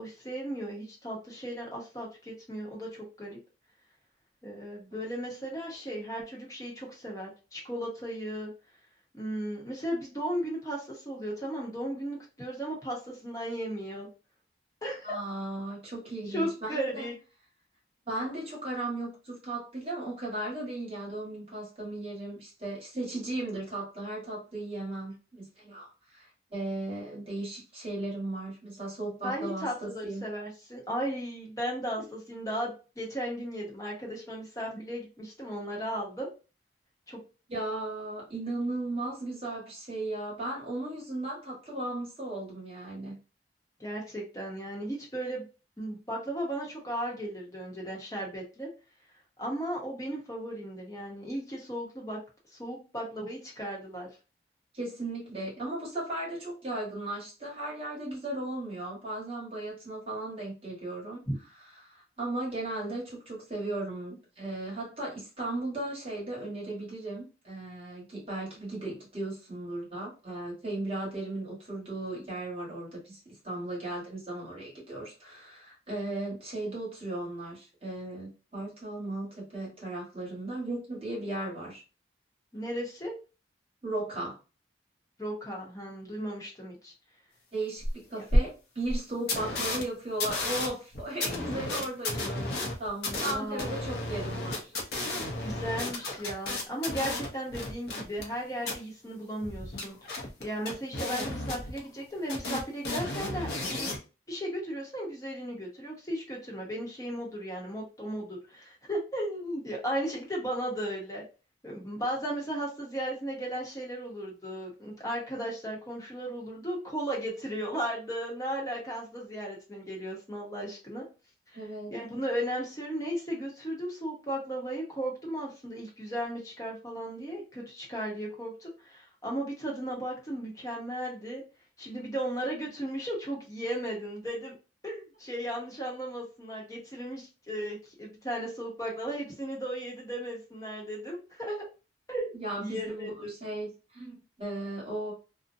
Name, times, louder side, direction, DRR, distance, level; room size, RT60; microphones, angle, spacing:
voice 1, 0.0-3.4 4.4-8.5 9.1-14.1 14.8-15.2 16.3-17.2 29.2-36.3 37.1-37.2 43.8-45.4 45.8-48.7 49.4-52.2 52.5-54.1 61.3-61.4 82.5-83.2 85.2-86.9 88.2-88.3 93.1-93.8 95.4-104.0 104.3-111.2 111.6-121.0 121.5-121.6 121.9-131.4 131.8-134.5 134.8-141.6 142.1-143.3, right 1 dB, 20° left, -2 dB, 0.8 m, -36 dB
voice 2, 15.0-17.1 18.1-30.2 37.5-43.1 54.7-61.3 61.8-81.8 83.8-84.4 87.5-94.7 121.5-121.9 142.3-145.1, right 2 dB, 30° right, -5 dB, 1.3 m, -36 dB
sound 1, 87.8-87.9 88.3-88.4 88.9-89.0 89.3-89.8 90.2-98.3 98.6-98.7 99.4-102.0 102.3-104.0, left 1 dB, 60° left, 0.6 m, -32 dB
2.6 x 2.1 x 2.5 m, 0.33 s
head